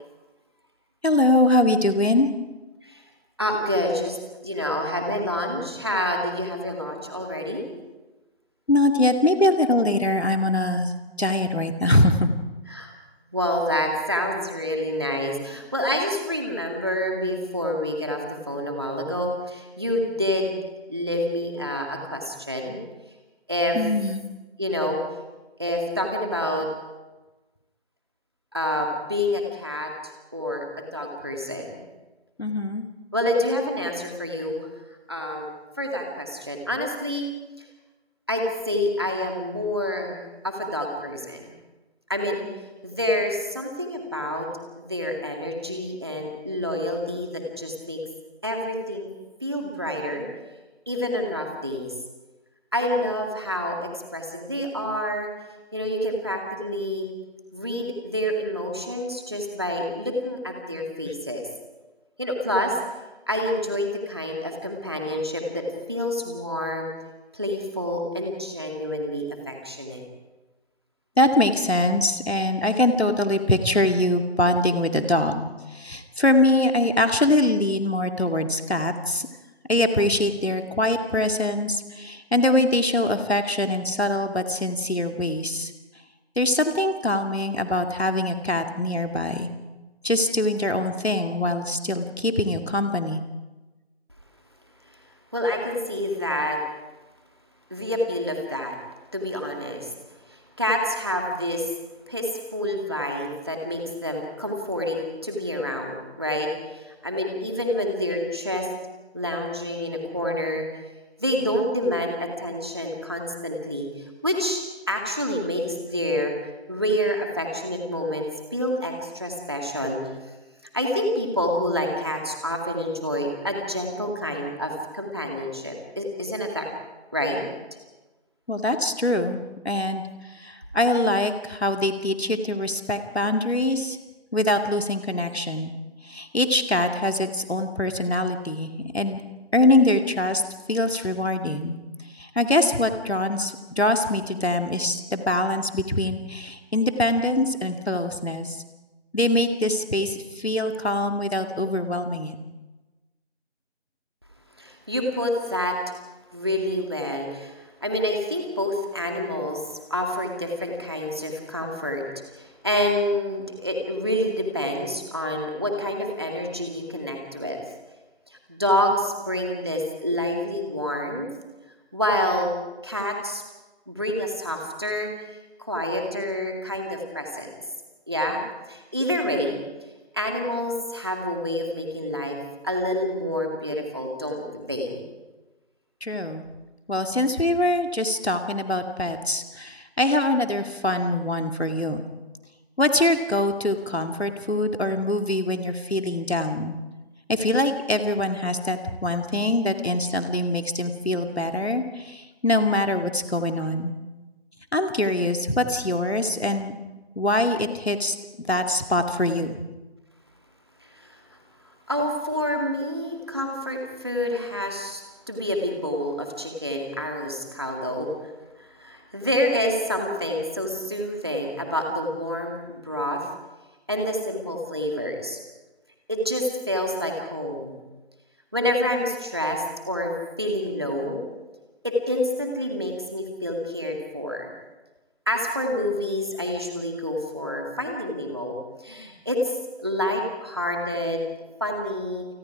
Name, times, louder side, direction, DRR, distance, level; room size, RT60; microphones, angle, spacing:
voice 1, 1.0-2.3 8.7-10.9 11.2-12.3 23.7-24.2 32.4-32.9 71.2-75.5 75.7-79.3 79.7-85.7 86.4-89.5 90.0-93.2 128.5-129.4 129.6-130.0 130.4-134.0 134.3-135.7 136.1-139.2 139.5-140.4 140.7-141.7 142.2-148.6 149.1-152.4 186.0-186.4 186.9-192.0 192.8-196.8 197.3-203.9 204.7-206.8 207.2-209.6, left 1 dB, 70° left, 6 dB, 2.4 m, -23 dB
voice 2, 3.4-4.2 4.4-7.6 12.7-12.9 13.3-18.2 18.5-20.6 20.9-22.8 23.5-23.8 24.6-25.0 25.6-26.7 28.5-29.9 30.3-31.8 33.1-34.7 35.1-37.3 37.6-37.7 38.3-41.5 42.1-42.4 42.8-44.5 44.7-48.0 48.4-49.1 49.4-50.3 50.9-51.9 52.7-55.3 55.7-57.1 57.5-61.5 62.2-62.8 63.3-66.9 67.3-70.0 95.3-96.6 97.7-98.8 99.1-99.9 100.3-101.7 102.1-108.7 109.1-110.6 111.2-116.3 116.7-120.0 120.7-126.7 127.1-127.4 154.6-155.8 156.3-162.1 162.3-167.6 168.3-171.3 171.9-172.5 172.8-173.4 173.9-175.1 175.6-177.5 178.1-179.6 180.1-182.4 182.6-185.0 210.8-211.2 211.9-215.0 215.3-218.1 218.6-223.2 223.9-225.4 226.1-227.8 228.5-230.1 230.4-231.2 231.8-234.5 235.3-238.6 238.8-241.3 241.6-242.2, left 1 dB, 25° right, 2 dB, 2.2 m, -27 dB
28.5 x 20.5 x 4.9 m, 1.1 s
figure-of-eight pair, 175°, 33 cm